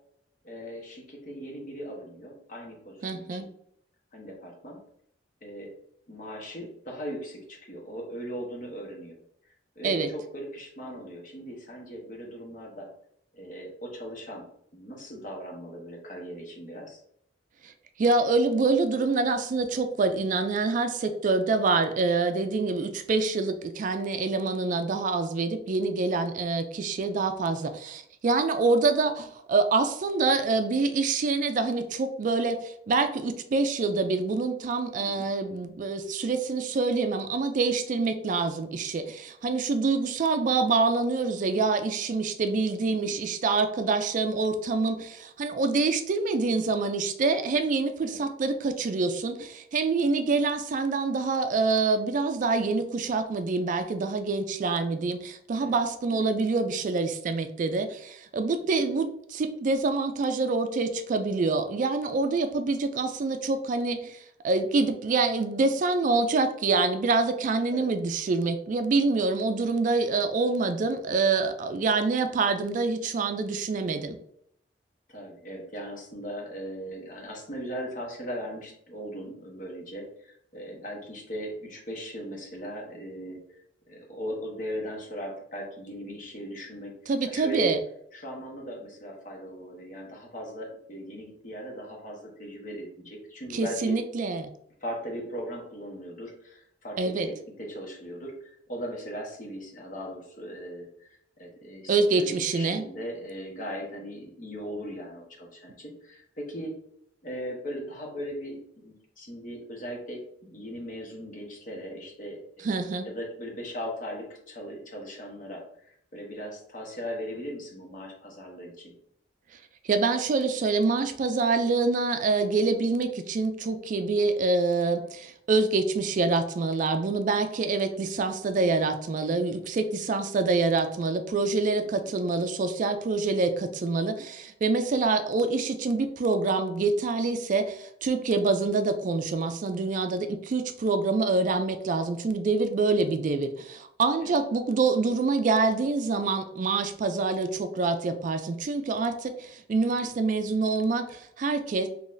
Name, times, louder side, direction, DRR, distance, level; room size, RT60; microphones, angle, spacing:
voice 1, 0.4-3.5 4.1-4.8 5.4-5.7 6.1-9.2 9.7-12.9 13.3-14.4 14.7-17.0 35.0-35.3 42.9-43.2 48.0-48.2 55.6-55.8 58.7-58.8 67.7-67.9 75.1-83.4 83.9-87.0 87.3-87.7 88.1-94.0 94.8-106.8 107.2-112.7 113.0-118.9 128.6-128.7 132.0-132.1 144.2-144.4 150.0-150.1, equal, 50° left, -1 dB, 1.1 m, -38 dB
voice 2, 3.0-3.5 9.8-10.1 17.6-17.7 18.0-64.2 64.4-74.2 87.1-87.8 93.5-94.5 97.0-97.3 101.9-102.8 112.6-113.1 119.8-151.9, right 3 dB, 45° right, 8 dB, 0.3 m, -26 dB
3.9 x 2.9 x 2.5 m, 0.69 s
head